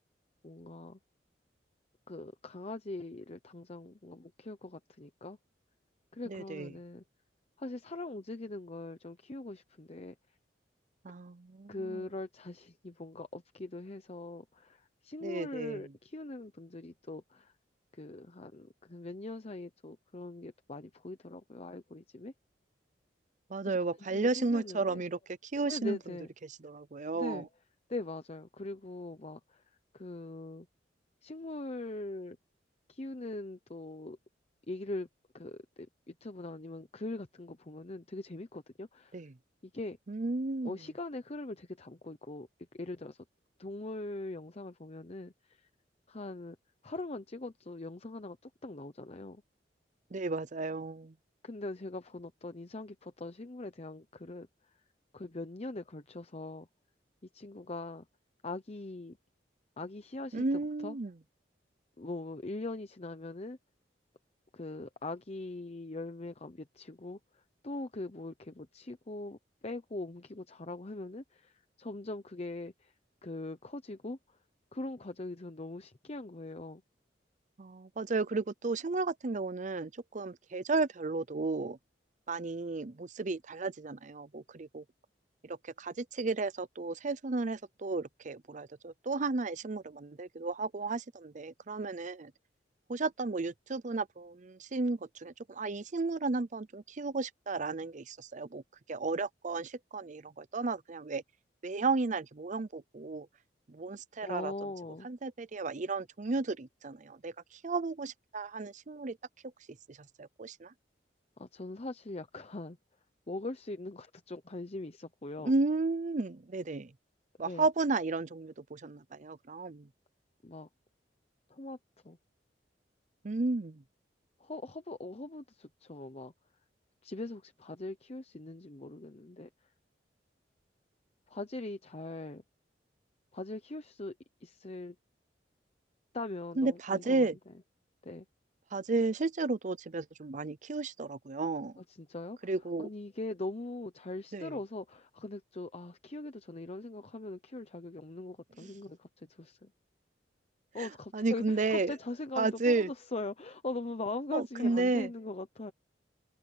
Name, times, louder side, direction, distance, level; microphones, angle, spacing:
voice 1, 0.4-1.0 2.1-5.4 6.1-7.0 7.6-10.1 11.7-17.5 17.9-22.3 23.7-23.8 24.1-25.0 25.6-26.3 27.1-27.5 27.9-29.6 29.9-30.7 31.2-32.4 32.9-34.2 34.7-35.1 35.3-39.2 39.6-40.0 40.6-43.2 43.6-45.7 46.1-46.6 46.8-49.4 51.4-54.5 55.1-56.7 57.3-58.1 58.4-59.2 59.8-61.0 62.0-63.6 64.5-69.4 69.6-72.9 73.2-74.4 74.7-76.8 104.2-105.1 111.4-112.8 113.3-115.5 117.4-117.7 120.4-120.7 121.5-121.8 122.0-122.2 124.4-126.3 127.0-129.5 131.3-132.4 133.3-134.2 134.4-135.0 136.1-137.3 138.0-138.3 141.8-142.5 142.8-149.7 150.7-155.7, left 2 dB, 35° left, 0.9 m, -41 dB
voice 2, 6.3-6.7 11.0-12.0 15.2-15.9 23.5-26.0 26.6-27.5 39.1-39.3 40.1-40.8 50.1-51.1 60.3-61.1 77.6-81.8 82.3-84.8 85.4-92.3 92.9-98.6 98.9-101.2 101.6-103.3 103.7-104.5 105.0-109.2 109.9-110.7 115.4-116.9 117.4-119.9 123.2-123.8 136.6-137.4 138.7-141.7 142.4-142.9 144.3-144.5 150.8-150.9 151.1-151.9 152.4-152.9 154.3-155.1, right 3 dB, 45° right, 0.6 m, -33 dB
head